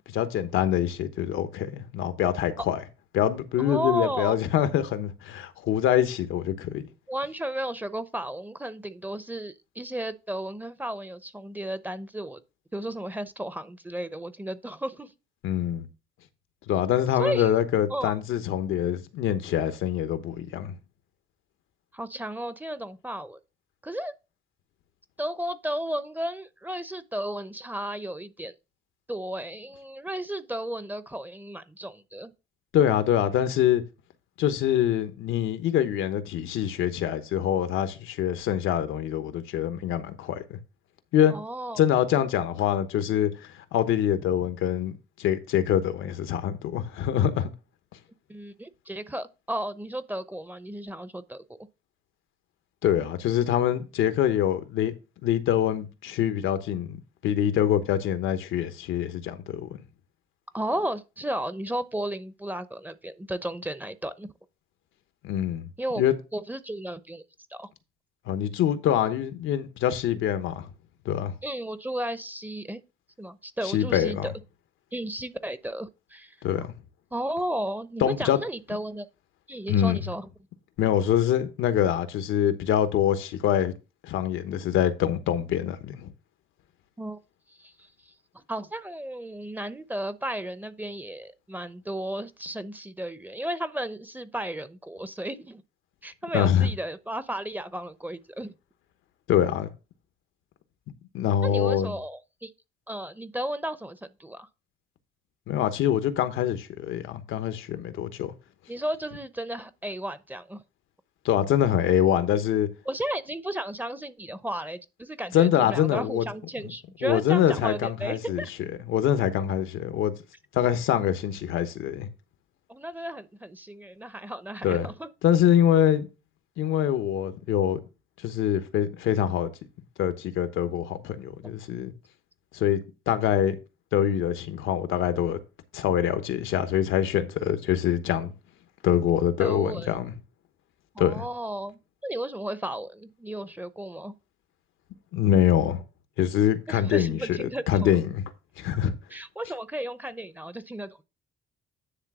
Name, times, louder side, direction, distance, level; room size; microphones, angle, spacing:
voice 1, 0.1-2.8 3.1-6.9 15.4-15.9 16.7-20.8 32.7-33.8 34.4-40.6 41.1-41.3 41.8-44.9 45.2-47.5 52.8-54.9 55.2-59.7 65.2-65.7 66.0-66.1 68.3-70.7 71.0-71.3 73.6-74.3 76.4-76.7 78.0-78.4 79.7-80.0 80.8-83.7 84.0-86.1 96.3-96.7 99.3-99.7 101.1-101.9 105.5-108.3 111.2-112.7 115.3-116.2 117.0-118.4 118.9-120.1 120.5-122.1 124.6-124.9 125.2-126.1 126.6-127.8 128.2-129.5 130.0-131.9 132.5-132.8 133.1-133.6 133.9-135.4 135.7-138.3 138.8-140.1 141.0-141.2 145.1-145.8 146.2-148.2 148.6-148.9, left 10 dB, 85° left, 1.1 m, -24 dB
voice 2, 3.6-4.4 7.1-12.4 12.7-15.1 17.1-17.5 17.9-18.1 21.9-23.4 23.8-24.1 25.2-28.5 29.1-32.3 41.3-41.8 48.3-51.4 60.5-64.3 65.8-66.0 66.3-67.2 67.5-67.7 71.4-72.8 73.2-74.3 74.9-76.4 77.1-79.1 79.5-80.3 87.0-87.2 87.6-95.6 96.0-98.5 101.4-102.5 102.9-104.5 108.7-110.6 112.9-118.5 122.7-125.1 139.4-139.9 140.9-144.1 146.7-147.9 149.1-151.0, right 1 dB, 10° right, 0.8 m, -34 dB
10.0 x 3.3 x 6.1 m
cardioid pair, 90°, 20 cm